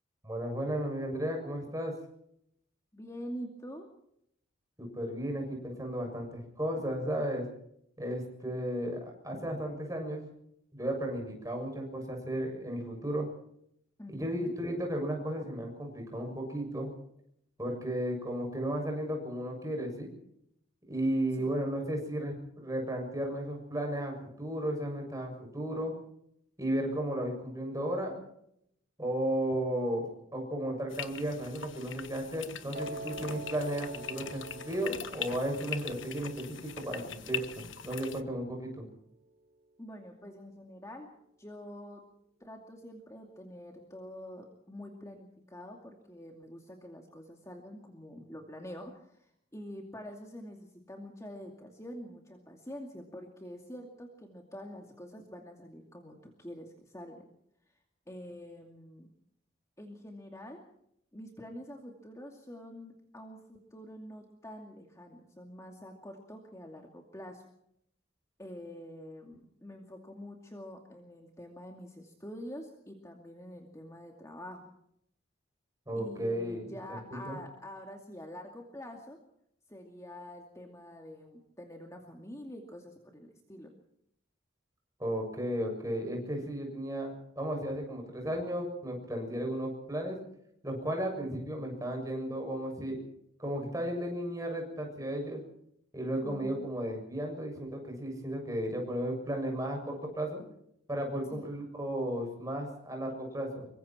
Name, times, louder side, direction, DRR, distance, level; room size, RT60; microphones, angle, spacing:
voice 1, 0.2-1.9 4.8-7.4 8.0-10.3 10.7-13.3 14.1-16.9 17.6-20.1 20.9-25.9 26.6-28.2 29.0-38.9 75.9-77.0 77.3-77.4 85.0-90.2 90.6-93.0 93.4-95.4 95.9-100.4 100.9-103.7, right 1 dB, 15° right, 2 dB, 6.9 m, -34 dB
voice 2, 2.9-3.9 14.0-14.6 21.4-21.6 39.8-41.1 41.4-42.0 42.4-57.3 58.1-59.1 59.8-60.6 61.1-67.4 68.4-74.7 76.0-79.2 79.7-83.7 96.2-96.7 101.3-101.5, equal, 15° left, 2 dB, 2.5 m, -46 dB
sound 1, 30.9-38.2, left 8 dB, 75° left, 1.3 m, -42 dB
Piano, 32.7-38.9, right 2 dB, 55° right, 3.4 m, -46 dB
26.5 x 24.0 x 4.5 m, 0.73 s
head